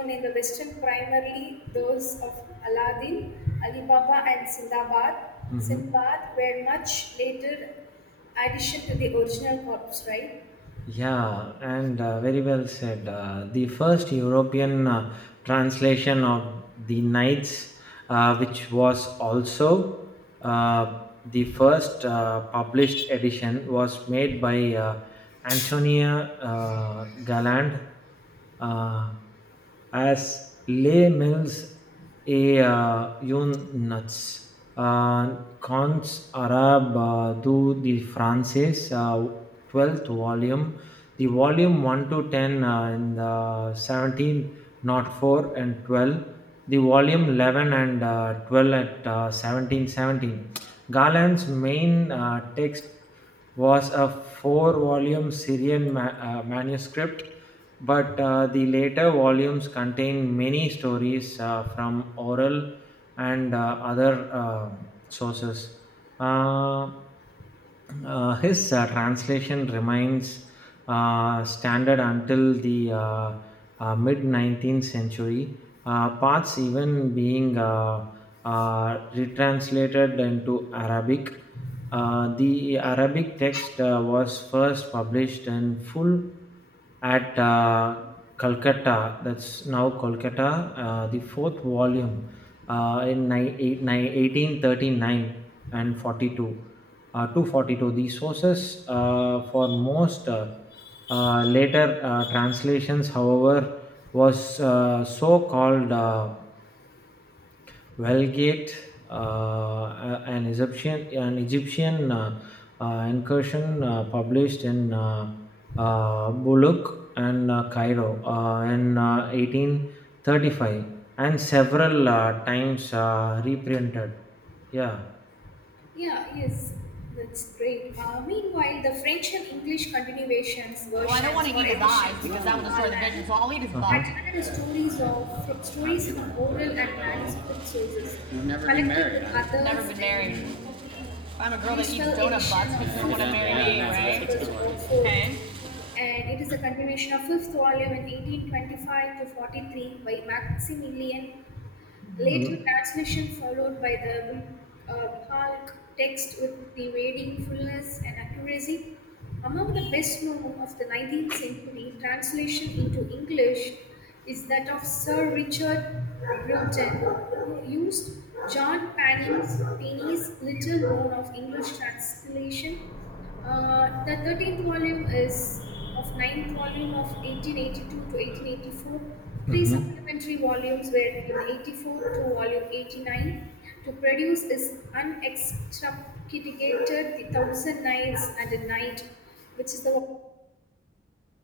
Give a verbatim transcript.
In the western, primarily those of Aladdin, Alibaba, and Sindbad. Mm-hmm. Sindbad were much later addition to the original corpus, right? Yeah, and uh, very well said. Uh, the first European uh, translation of the Knights, uh, which was also uh, the first uh, published edition, was made by uh, Antonia uh, Galland uh, as Les Mills et uh, Nuts. Uh, Contes Arabes uh, du the Francis, uh, twelfth volume. The volume one to ten uh, in the seventeen oh four and twelve. The volume eleven and uh, twelve at uh, seventeen seventeen. Garland's main uh, text was a four volume Syrian ma- uh, manuscript, but uh, the later volumes contain many stories uh, from oral and uh, other uh, sources. Uh, uh, his uh, translation remains uh, standard until the uh, uh, mid nineteenth century, uh, parts even being uh, uh, retranslated into Arabic. Uh, the Arabic text uh, was first published in full at uh, Calcutta, that's now Kolkata, uh, the fourth volume uh, in ni- eight- ni- eighteen thirty-nine and forty-two. Uh, two forty-two. The sources uh, for most uh, uh, later uh, translations, however, was uh, so called uh, Vulgate, uh, an Egyptian an Egyptian uh, uh, incursion uh, published in uh, uh, Buluk and uh, Cairo uh, in uh, eighteen thirty-five, and several uh, times uh, reprinted. Yeah. Yeah, yes, that's great. Uh, meanwhile, the French and English continuations Oh, I don't want versions to or eat his eyes editions because of that was a sort of vision, so Garland I'll eat his Uh-huh. butt. added stories of from stories from oral and manuscript sources, You've never been collected married, with huh? Never others been married. in If I'm a girl that eats regional donut butts, edition of because you don't want to marry me, right? First Oxford, Okay. and it is a continuation of fifth volume in eighteen twenty-five to forty-three by Maximilian. Later Mm, translation followed by the uh, Halk text with pervading fullness and accuracy. Among the best known of the nineteenth century translation into English is that of Sir Richard Broughton, who used John Penney's, Penney's little known of English translation. Uh, the thirteenth volume is of ninth volume of eighteen eighty-two to eighteen eighty-four. Three mhm. supplementary volumes were in eighty-four to volume eighty-nine. To produce is unextracted the Thousand Nights and a Night, which is the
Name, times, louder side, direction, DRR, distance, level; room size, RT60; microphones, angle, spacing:
voice 1, 0.0-2.3 2.6-3.2 3.6-5.2 5.7-7.7 8.4-9.8 10.1-10.3 22.8-23.0 25.5-25.7 83.5-83.7 99.6-99.8 101.1-101.5 102.3-102.6 126.0-126.6 127.1-127.3 127.6-133.2 133.9-137.3 137.7-138.1 138.4-140.6 141.6-145.2 146.0-151.3 152.2-154.4 154.9-155.6 156.0-156.5 156.8-158.8 159.4-163.7 164.3-168.0 168.3-171.9 172.2-172.8 173.4-175.4 175.8-178.6 178.8-179.0 179.5-179.8 180.1-183.3 183.9-184.6 184.9-185.3 185.8-186.0 186.3-188.9 189.6-190.0, left 2 dB, 60° left, 6 dB, 1.6 m, -28 dB
voice 2, 5.5-5.8 10.9-19.9 20.4-20.9 21.3-27.8 28.6-29.1 29.9-30.4 30.7-31.7 32.3-34.4 34.8-39.3 39.7-44.4 44.8-46.2 46.7-52.8 53.6-57.2 57.8-62.6 63.2-64.8 65.1-65.7 66.2-66.9 67.9-73.4 73.8-75.5 75.9-78.0 78.4-81.2 81.9-86.3 87.0-88.0 88.4-92.2 92.7-95.3 95.7-96.5 97.1-100.5 101.1-103.7 104.1-106.4 107.7-115.3 115.8-119.8 120.2-120.9 121.2-124.1 124.7-125.0 133.7-134.0 138.3-138.4 152.0-152.5 161.3-161.4 170.5-170.6 179.5-179.8, equal, 10° left, 4 dB, 0.7 m, -24 dB
Conversation, 130.9-146.0, right 3 dB, 30° right, 0.7 m, -29 dB
sound 1, 172.7-181.4 181.6-181.7, left 1 dB, 25° left, 1.6 m, -38 dB
11.0 x 11.0 x 9.1 m, 0.94 s
head